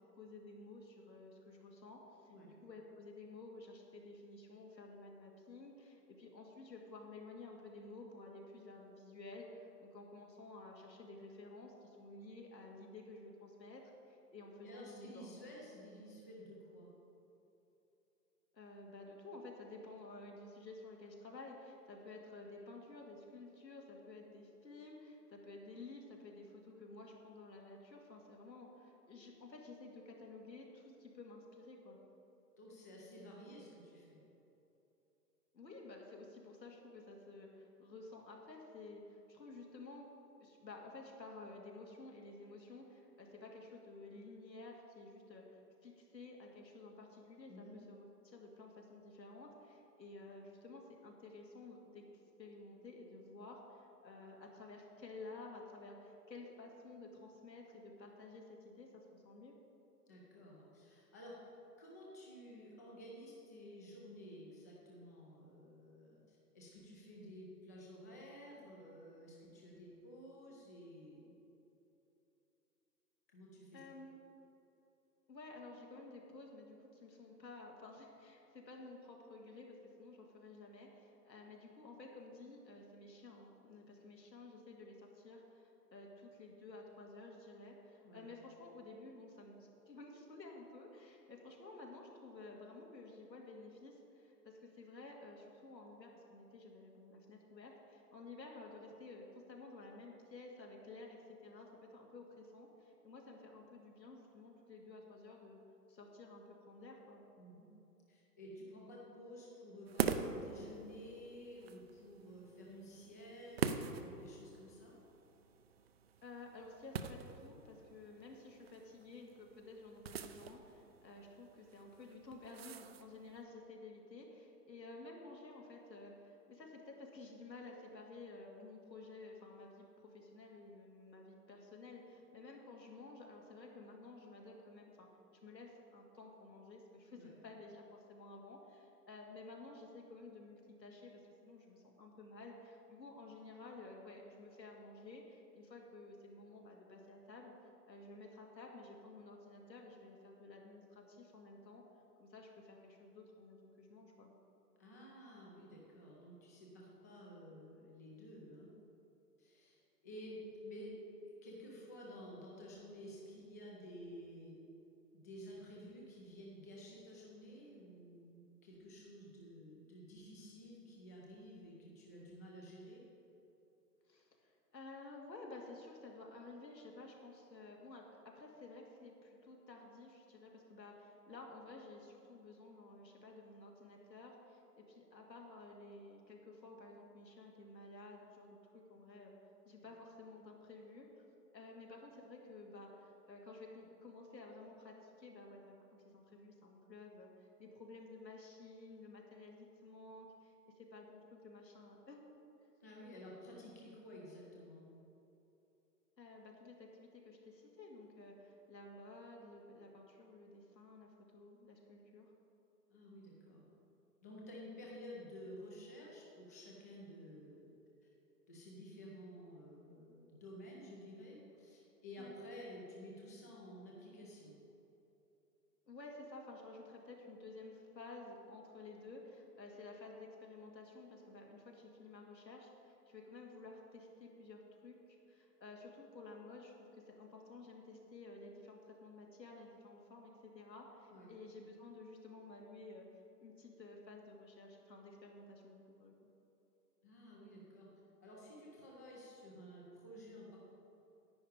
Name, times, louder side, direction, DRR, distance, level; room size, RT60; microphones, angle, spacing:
voice 1, 0.0-13.8 14.1-15.3 18.5-32.0 35.5-40.1 40.4-52.0 52.4-59.5 73.7-74.2 75.3-105.6 105.9-107.2 116.2-147.5 147.9-151.8 152.2-154.3 174.1-188.5 188.7-189.3 189.7-191.3 191.5-195.8 196.0-202.2 206.2-212.3 222.2-222.3 225.9-246.1, left 3 dB, 90° left, 0 dB, 2.2 m, -53 dB
voice 2, 14.6-16.9 32.6-34.2 47.5-47.8 60.1-61.4 61.8-71.3 73.3-73.8 88.0-88.3 107.4-107.7 108.1-114.9 137.1-137.3 154.8-158.7 159.4-160.9 161.3-164.6 165.1-173.1 202.8-204.8 212.9-213.6 214.2-217.7 218.5-224.6 241.1-241.3 247.0-247.9 248.2-250.6, equal, 10° left, -4 dB, 0.4 m, -53 dB
sound 1, 109.9-123.4, right 6 dB, 40° right, 0.5 m, -44 dB
10.5 x 8.9 x 5.0 m, 3.0 s
hypercardioid pair, 135°, 50 cm